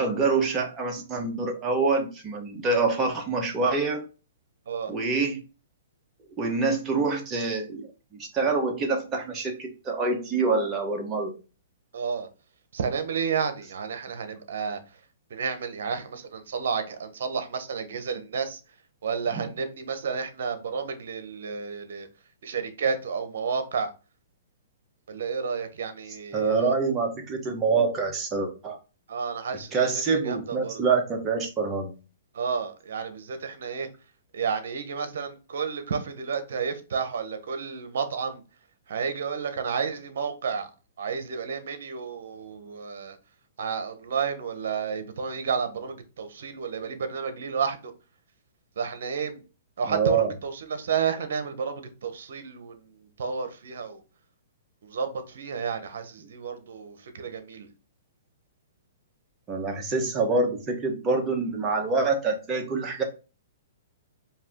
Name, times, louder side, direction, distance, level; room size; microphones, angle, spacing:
voice 1, 0.0-4.0 4.9-5.4 6.4-7.9 8.2-11.3 19.3-19.4 26.1-28.8 29.5-31.9 49.8-50.3 59.5-63.0, right 4 dB, 20° right, 1.2 m, -26 dB
voice 2, 11.9-12.3 12.7-14.8 15.3-18.6 19.0-22.1 22.4-23.9 25.1-26.6 29.1-30.7 32.4-33.9 34.3-38.4 38.9-40.7 41.0-43.1 43.6-47.8 48.8-49.4 49.8-50.2 50.4-52.7 53.2-54.0 54.9-57.7, right 6 dB, 70° right, 0.9 m, -31 dB
4.7 x 2.8 x 3.6 m
hypercardioid pair, 135°, 0 cm